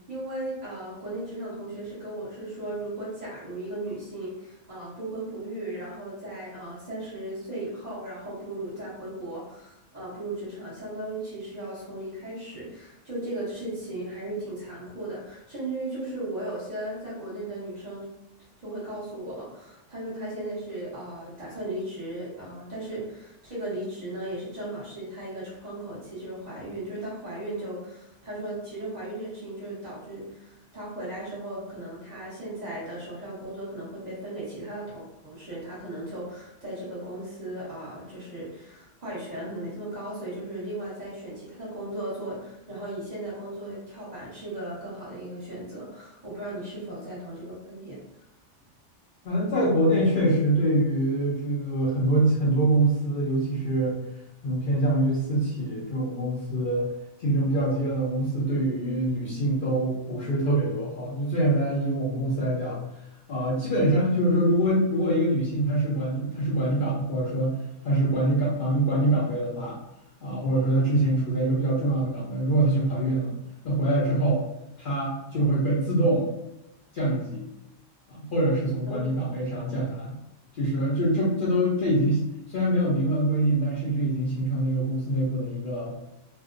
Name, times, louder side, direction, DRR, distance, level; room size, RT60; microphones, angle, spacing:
voice 1, 0.1-18.0 18.6-48.0 78.9-79.1, right 1 dB, 40° right, -7 dB, 0.9 m, -36 dB
voice 2, 49.2-54.0 54.4-56.9 57.2-62.8 63.3-67.6 67.8-69.8 70.2-73.4 73.6-74.4 74.8-76.3 76.9-77.4 78.1-80.2 80.6-85.9, right 1 dB, 55° left, -7 dB, 0.6 m, -24 dB
2.4 x 2.0 x 2.5 m, 0.91 s
omnidirectional pair, 1.2 m